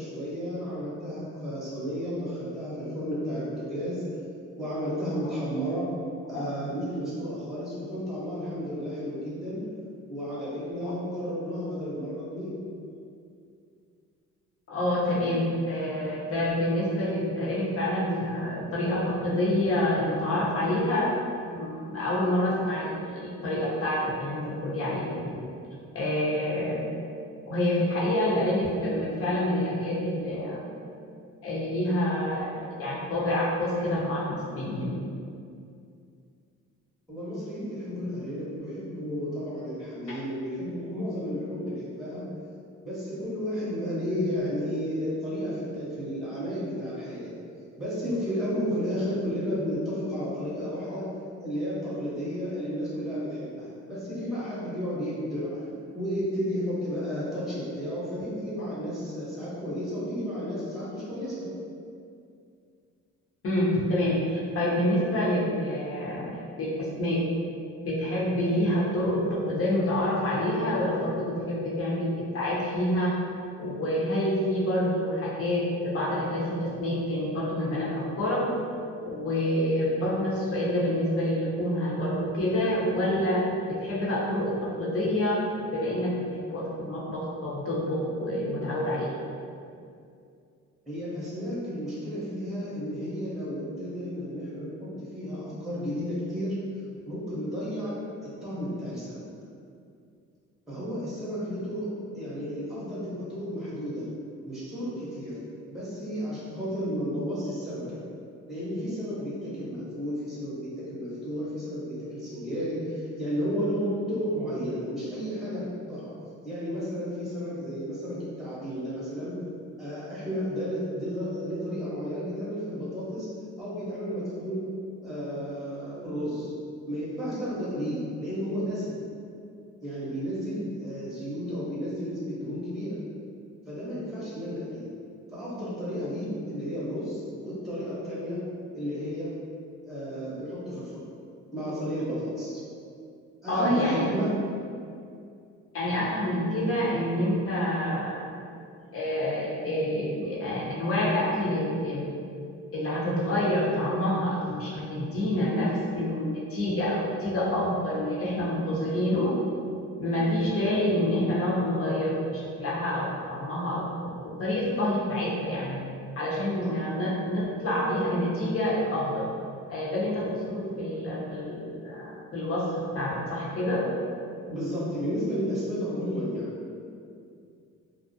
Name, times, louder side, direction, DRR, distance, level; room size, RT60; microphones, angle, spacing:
voice 1, 0.0-4.0 4.6-5.9 6.3-9.6 10.1-12.6 37.1-42.2 42.8-47.3 47.8-51.1 51.4-55.7 55.9-61.5 90.9-96.6 97.0-97.9 98.2-99.2 100.7-104.1 104.4-105.4 105.7-108.0 108.5-116.1 116.4-119.4 119.8-123.3 123.6-124.7 125.0-126.5 126.9-129.0 129.8-133.0 133.7-134.8 135.3-138.5 138.7-139.3 139.9-141.0 141.5-142.6 143.4-144.3 148.8-148.9 166.6-166.7 174.5-176.5, equal, ahead, -9 dB, 0.9 m, -32 dB
voice 2, 14.7-21.1 21.5-25.2 25.9-26.8 27.4-30.6 31.4-34.9 63.4-67.2 67.9-73.2 73.6-78.4 79.0-84.5 84.8-85.4 85.7-89.2 143.5-144.0 145.7-148.2 148.9-152.0 152.7-159.4 160.0-163.8 164.4-165.8 166.2-169.3 169.7-173.8, left 1 dB, 50° left, -6 dB, 0.8 m, -27 dB
2.4 x 2.0 x 2.6 m, 2.4 s
cardioid pair, 90°, 30 cm